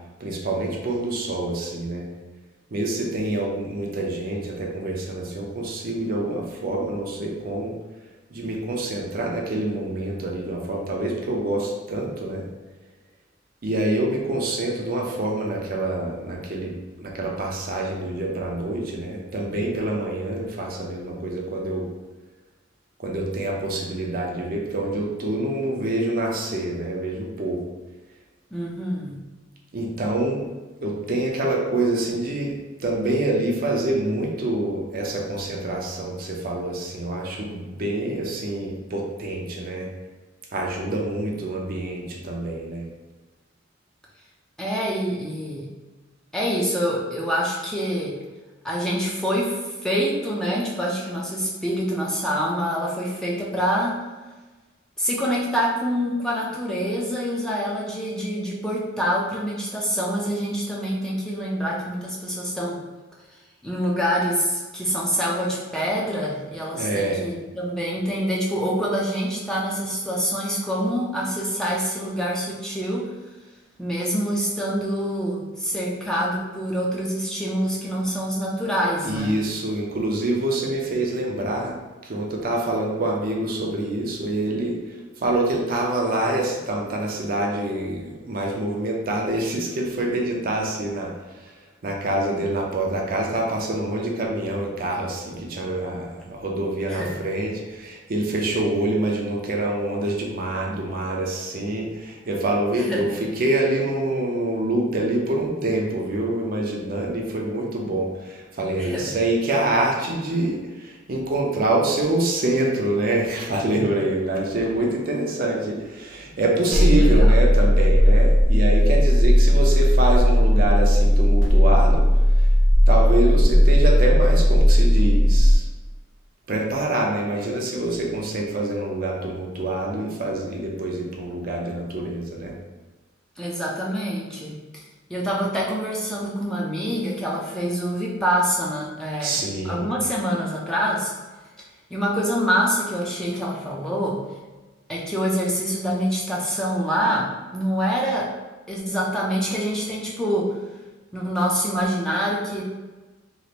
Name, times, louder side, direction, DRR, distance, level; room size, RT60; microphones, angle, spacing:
voice 1, 0.2-2.1 2.7-7.8 8.3-12.4 13.6-16.7 17.0-21.9 23.0-27.7 29.7-30.4 30.8-39.9 40.5-42.9 66.7-67.3 79.0-81.8 82.0-91.5 91.8-122.1 122.4-122.5 122.9-125.7 126.5-132.5 139.2-139.9, right 2 dB, 50° right, -1 dB, 0.5 m, -26 dB
voice 2, 28.5-29.2 44.6-45.7 46.3-48.2 48.6-54.0 55.0-62.8 63.6-73.1 73.8-79.4 96.9-97.1 102.9-103.1 108.8-109.1 116.7-117.5 133.4-134.6 135.1-141.1 141.9-144.2 144.9-148.3 148.7-150.5 151.1-152.6, equal, 5° left, -4 dB, 0.5 m, -26 dB
sound 1, 116.7-125.6, equal, 85° left, 1.3 m, -16 dB
3.1 x 2.4 x 2.9 m, 1.2 s
head